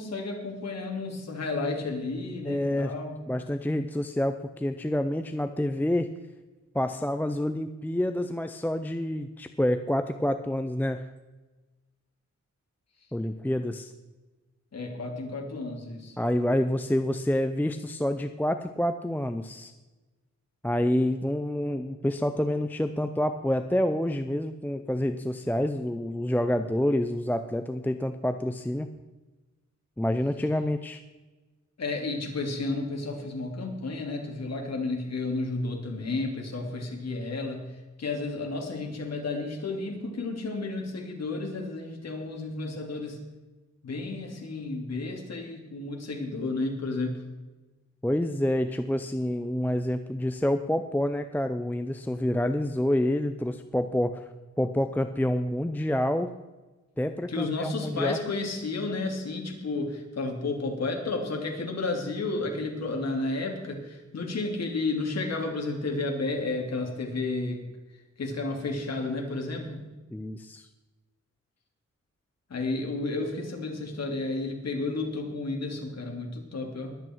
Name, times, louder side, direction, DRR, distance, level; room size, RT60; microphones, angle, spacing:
voice 1, 0.0-3.2 14.7-16.1 31.8-37.7 38.0-43.2 43.8-47.2 57.3-67.6 68.2-69.8 72.5-77.0, left 3 dB, 60° left, 1 dB, 2.8 m, -32 dB
voice 2, 2.4-2.9 3.3-6.1 6.7-11.1 13.1-13.9 16.2-19.7 20.6-28.9 30.0-31.0 48.0-54.3 54.6-56.3 57.0-58.2 70.1-70.7, left 1 dB, 5° left, 8 dB, 0.5 m, -28 dB
21.5 x 8.6 x 4.6 m, 1.2 s
wide cardioid pair, 125°, 29 cm